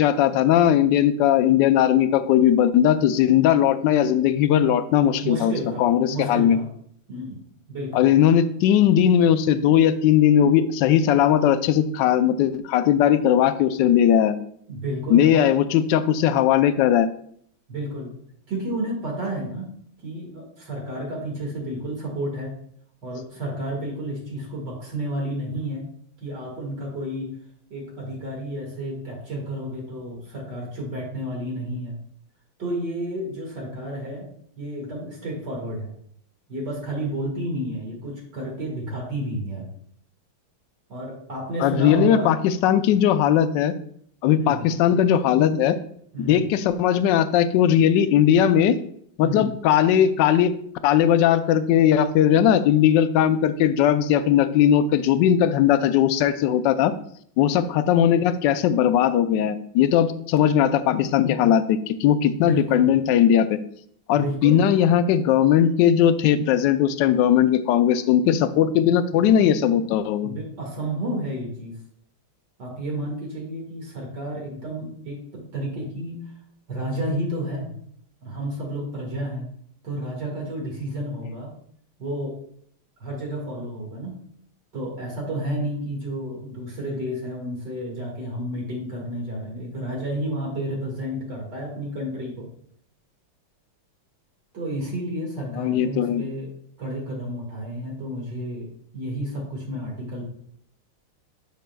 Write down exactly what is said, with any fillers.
जाता था ना इंडियन का, इंडियन आर्मी का कोई भी बंदा, तो जिंदा लौटना या जिंदगी भर लौटना मुश्किल था मुश्किल उसका, था, कांग्रेस के हाल मुश्किल में। था। हम्म, और बिल्कुल। इन्होंने तीन दिन में उसे, दो या तीन दिन में, वो भी सही सलामत और अच्छे से खा मतलब खातिरदारी करवा के उसे ले आया, बिल्कुल ले वो आए, वो चुपचाप उसे हवाले कर रहा है। बिल्कुल, क्योंकि उन्हें पता है ना कि अ, सरकार का पीछे से बिल्कुल सपोर्ट है, और सरकार बिल्कुल इस चीज़ को बख्शने वाली नहीं है कि आप उनका कोई एक अधिकारी ऐसे कैप्चर करोगे तो सरकार चुप बैठने वाली नहीं है। तो ये जो सरकार है, ये एकदम स्ट्रेट फॉरवर्ड है। ये बस खाली बोलती नहीं है, ये कुछ करके दिखाती भी है। और आपने और सुना रियली में होगा। पाकिस्तान की जो हालत है, अभी हम्म। पाकिस्तान का जो हालत है, हम्म। देख के समझ में आता है कि वो रियली इंडिया में मतलब हम्म। काले काले काले बाजार करके, या फिर है ना इलीगल काम करके, ड्रग्स या फिर नकली नोट का जो भी इनका धंधा था जो उस साइड से होता था, वो सब खत्म होने के बाद कैसे बर्बाद हो गया है, ये तो अब समझ में आता है पाकिस्तान के हालात देख के कि वो कितना बिल्कुल डिपेंडेंट था इंडिया पे। और बिल्कुल। बिना यहाँ के गवर्नमेंट के जो थे प्रेसिडेंट उस टाइम, गवर्नमेंट के, कांग्रेस के, उनके सपोर्ट के बिना थोड़ी ना ये सब होता होगा। बे- असंभव है ये चीज़। आप ये मान के चलिए कि सरकार एकदम एक तरीके की राजा ही तो है, और हम सब लोग प्रजा हैं। तो राजा का जो डिसीजन होगा वो हर जगह फॉलो होगा ना। तो ऐसा तो है नहीं कि जो दूसरे देश हैं उनसे जाके हम मीटिंग करने जा रहे हैं, एक राजा ही वहाँ पे रिप्रेजेंट करता है अपनी कंट्री को। तो इसीलिए हाँ सरकार ये ने तो इस है। पे कड़े कदम उठाए हैं। तो मुझे यही सब कुछ मैं आर्टिकल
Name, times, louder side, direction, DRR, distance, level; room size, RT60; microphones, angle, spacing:
voice 1, 0.0-5.5 5.8-6.6 7.9-14.4 15.1-17.1 41.6-43.7 44.2-45.8 46.3-48.7 49.2-50.5 50.8-56.9 57.4-63.6 64.1-70.3 95.6-96.2, left 10 dB, 75° left, 11 dB, 1.1 m, -19 dB
voice 2, 5.2-5.9 6.1-6.7 7.1-7.4 7.7-8.1 14.7-15.5 17.7-18.1 18.5-19.7 20.0-22.5 23.0-25.8 26.2-27.3 27.7-32.0 32.6-34.3 34.6-35.9 36.5-39.7 40.9-42.3 44.4-44.7 46.1-46.5 49.2-49.5 62.3-62.9 64.1-64.7 70.2-71.8 72.6-76.2 76.7-77.7 78.2-79.5 79.8-81.5 82.0-82.3 83.0-84.2 84.7-92.5 94.5-96.5 96.8-98.7 98.9-100.2, right 1 dB, 55° right, -2 dB, 2.5 m, -31 dB
11.5 x 5.4 x 2.3 m, 0.64 s
omnidirectional pair, 2.3 m